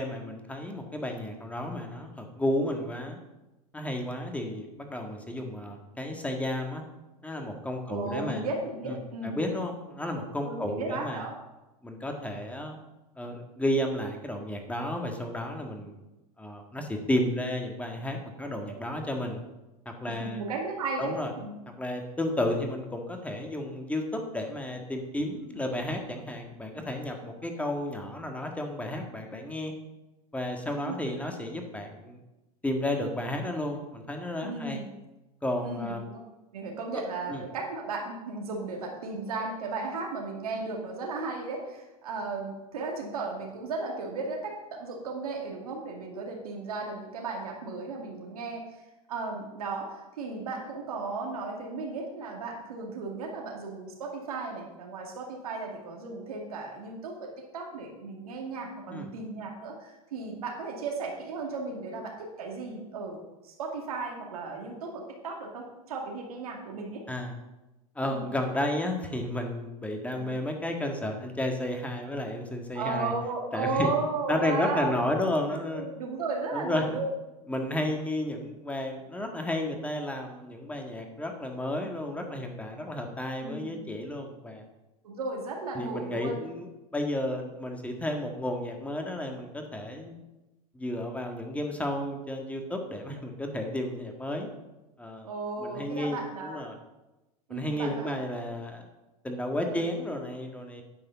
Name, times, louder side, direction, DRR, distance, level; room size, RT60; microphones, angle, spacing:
voice 1, 0.0-3.2 3.7-6.8 7.2-8.5 8.8-9.0 9.2-11.3 11.8-12.8 13.2-15.9 16.4-19.4 19.8-20.4 21.0-21.3 21.8-29.7 30.3-32.2 32.6-34.8 35.4-36.0 37.3-37.4 58.9-59.1 67.1-67.4 67.9-73.1 73.5-73.9 74.3-75.8 76.5-76.8 77.5-84.6 85.7-86.7 86.9-90.2 90.7-94.5 95.0-95.3 95.6-96.8 97.5-98.9 99.2-100.8, left 1 dB, 5° left, 3 dB, 1.7 m, -32 dB
voice 2, 7.9-9.4 10.4-11.3 18.4-18.6 20.1-21.5 30.7-30.9 34.4-34.9 35.6-36.2 36.5-48.8 49.1-57.3 57.5-63.2 63.4-67.0 68.1-68.3 72.7-75.0 75.3-75.4 75.7-77.1 77.6-77.7 83.4-83.8 85.0-86.4 93.1-93.2 95.2-96.7 97.5-98.4 99.6-99.8, right 3 dB, 85° right, 0 dB, 2.3 m, -35 dB
9.8 x 5.4 x 7.0 m, 1.0 s
hypercardioid pair, 115°, 19 cm